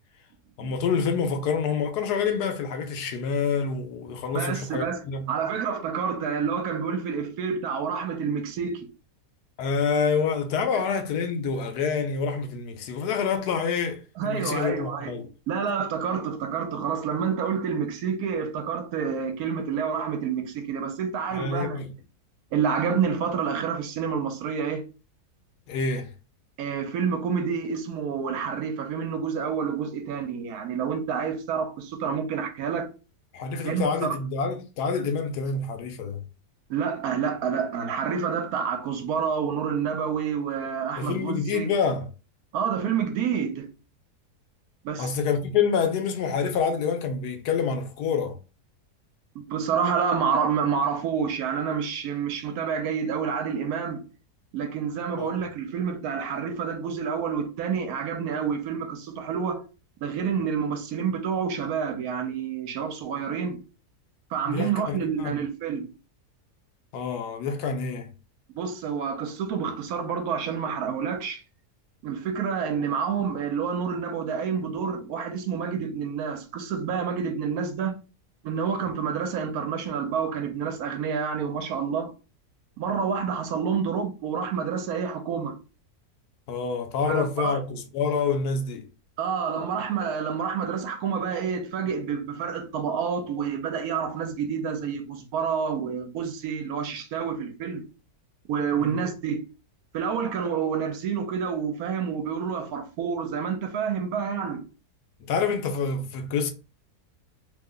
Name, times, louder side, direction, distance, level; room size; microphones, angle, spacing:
voice 1, 0.6-5.3 9.6-15.3 21.3-21.9 25.7-26.1 33.3-36.2 41.0-42.1 45.0-48.4 55.2-55.4 64.4-65.3 66.9-68.1 86.5-88.9 98.8-99.0 105.2-106.5, left 5 dB, 85° left, 1.2 m, -27 dB
voice 2, 4.3-5.0 5.3-8.9 14.2-15.1 15.5-21.8 22.5-24.8 26.6-32.9 33.6-34.2 36.7-41.7 42.5-43.7 44.8-45.2 49.3-54.0 54.5-59.6 60.0-63.6 64.3-65.9 68.5-71.4 72.0-77.9 78.4-82.1 82.8-85.6 87.1-87.6 89.2-97.8 98.5-99.4 99.9-104.6, right 6 dB, 70° right, 1.0 m, -28 dB
3.0 x 2.1 x 3.6 m
omnidirectional pair, 1.7 m